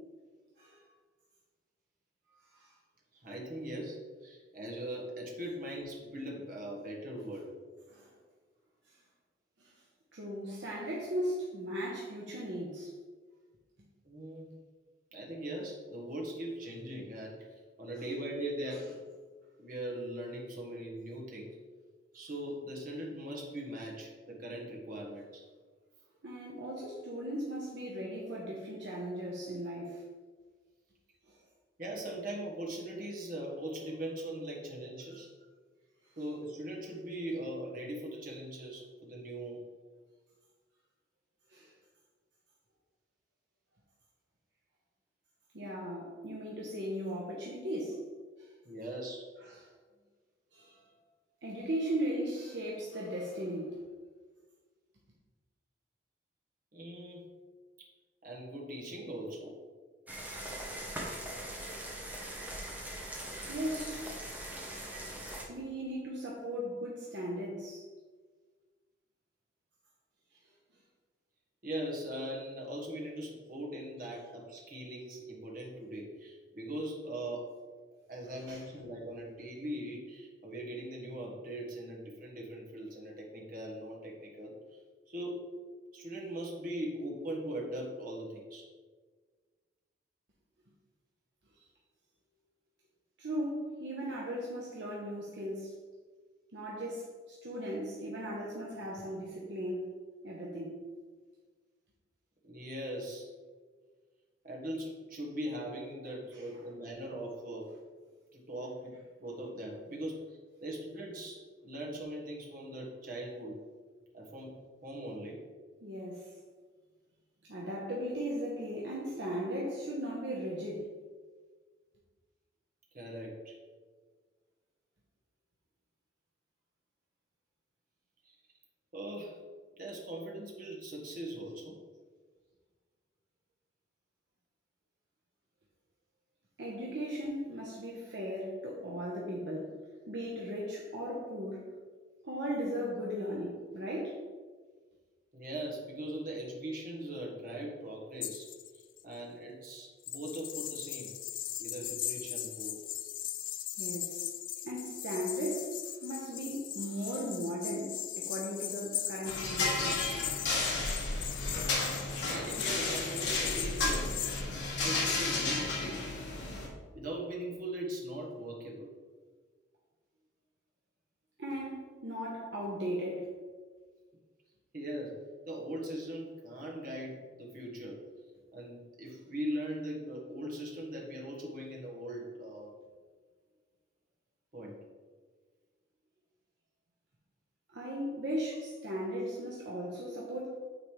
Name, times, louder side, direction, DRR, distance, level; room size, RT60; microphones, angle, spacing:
voice 1, 3.1-7.5 10.5-10.6 14.0-14.5 15.1-17.4 17.8-19.0 19.6-21.5 22.1-25.4 31.8-35.3 36.2-39.6 48.6-49.3 56.7-57.2 58.2-59.5 63.7-63.9 65.8-66.4 71.6-77.5 78.1-84.8 85.1-85.5 85.9-88.7 102.4-103.3 104.4-107.7 108.3-113.6 114.1-115.4 122.9-123.6 128.2-128.3 128.9-129.4 129.8-131.7 145.3-148.5 148.7-151.2 151.6-152.8 161.6-162.0 162.3-164.3 164.8-166.0 166.9-168.9 172.3-172.5 174.7-175.2 175.5-178.0 178.5-182.7 184.5-184.8, right 1 dB, 50° right, -2 dB, 1.5 m, -40 dB
voice 2, 10.1-12.9 26.2-30.0 41.5-41.7 45.5-48.0 49.4-49.7 50.5-50.8 51.4-53.8 63.5-64.0 65.5-67.8 78.3-78.6 93.2-95.7 96.5-99.9 100.2-100.7 106.3-106.6 115.8-116.3 117.5-120.9 136.6-139.8 140.1-141.7 142.2-144.1 151.9-152.0 153.8-154.2 154.6-160.0 171.4-173.3 187.7-190.6, equal, 65° right, -4 dB, 1.0 m, -37 dB
sound 1, 60.1-65.4, right 1 dB, 10° right, 1.1 m, -41 dB
sound 2, 148.2-149.0 150.0-164.4, left 13 dB, 50° left, 0.3 m, -39 dB
sound 3, 159.3-166.7, left 3 dB, 75° left, 1.5 m, -33 dB
9.0 x 4.1 x 3.3 m, 1.5 s
head